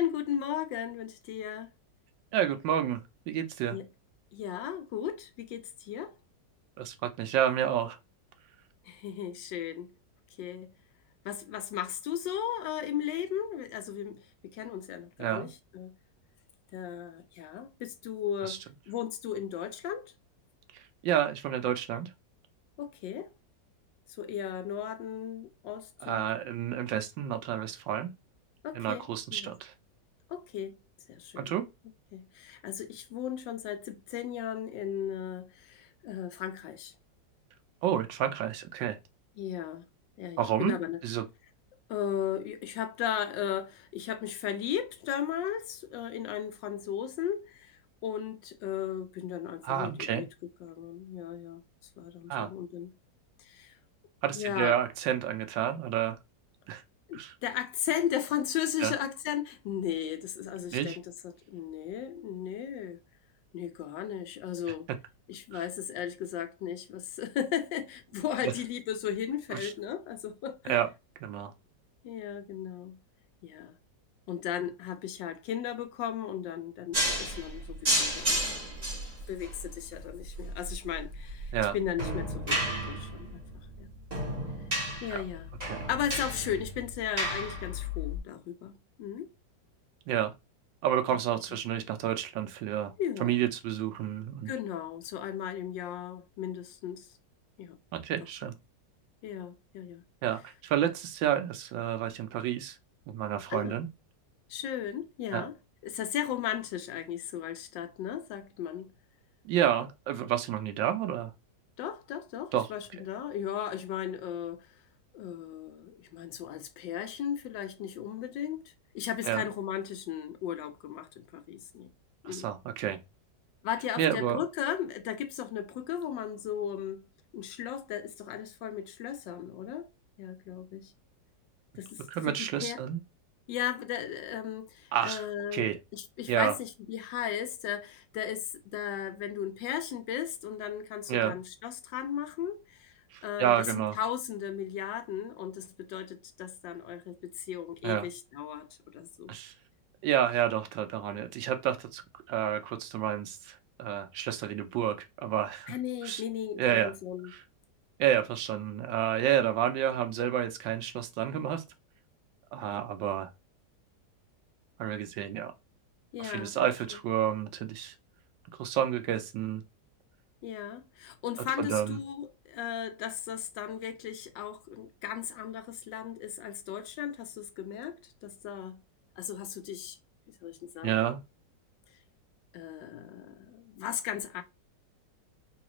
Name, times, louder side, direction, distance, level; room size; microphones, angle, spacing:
voice 1, 0.0-1.7 3.7-3.9 4.3-6.1 8.8-9.9 10.4-10.7 11.2-15.9 16.7-20.1 22.8-23.3 24.2-26.2 28.6-29.0 29.3-29.5 30.3-30.8 31.1-31.5 32.1-36.9 39.4-39.9 40.2-41.0 41.9-50.3 50.6-51.6 52.0-52.9 53.4-53.8 54.3-54.8 57.1-63.0 63.5-64.9 65.3-70.8 72.0-73.0 73.4-73.7 74.3-78.4 78.9-79.0 79.3-83.4 83.8-83.9 85.0-85.5 85.9-89.3 93.0-93.4 94.5-97.1 97.6-97.8 99.2-100.0 103.5-103.7 104.5-105.6 105.8-108.9 111.8-114.7 115.1-118.6 118.9-121.9 122.2-122.5 123.6-127.1 127.3-129.9 130.2-130.9 131.8-132.8 133.5-142.9 143.2-149.3 155.7-157.3 166.1-166.6 166.9-167.0 170.4-178.8 179.2-180.0 180.4-181.1 182.5-184.4, left 10 dB, 85° left, 1.3 m, -36 dB
voice 2, 2.3-3.0 3.3-3.8 6.8-8.0 15.2-15.5 18.5-18.6 21.0-22.1 26.0-28.1 28.7-29.7 31.4-31.6 37.8-39.0 40.4-40.7 41.0-41.3 49.6-50.2 52.3-52.5 54.2-56.2 56.7-56.8 57.1-57.3 58.8-58.9 60.7-61.0 65.5-65.6 69.5-69.7 70.7-70.9 71.2-71.5 81.5-81.7 85.6-85.8 90.1-90.3 90.8-92.9 93.2-94.5 97.9-98.5 100.2-102.8 103.1-103.9 105.3-105.4 109.4-111.3 112.5-112.7 119.3-119.4 122.3-123.0 124.0-124.4 132.1-133.0 134.9-135.3 135.5-135.8 136.3-136.5 141.1-141.3 143.1-144.0 147.8-148.0 149.3-149.5 150.0-152.0 152.3-155.0 155.2-155.7 156.0-156.2 156.6-156.9 158.0-161.6 162.5-163.3 164.8-165.5 166.2-167.9 168.6-169.6 171.6-172.0 180.8-181.2, right 11 dB, 85° right, 1.3 m, -30 dB
sound 1, 76.9-88.2, equal, 25° right, 1.2 m, -33 dB
4.0 x 2.4 x 2.9 m
omnidirectional pair, 1.9 m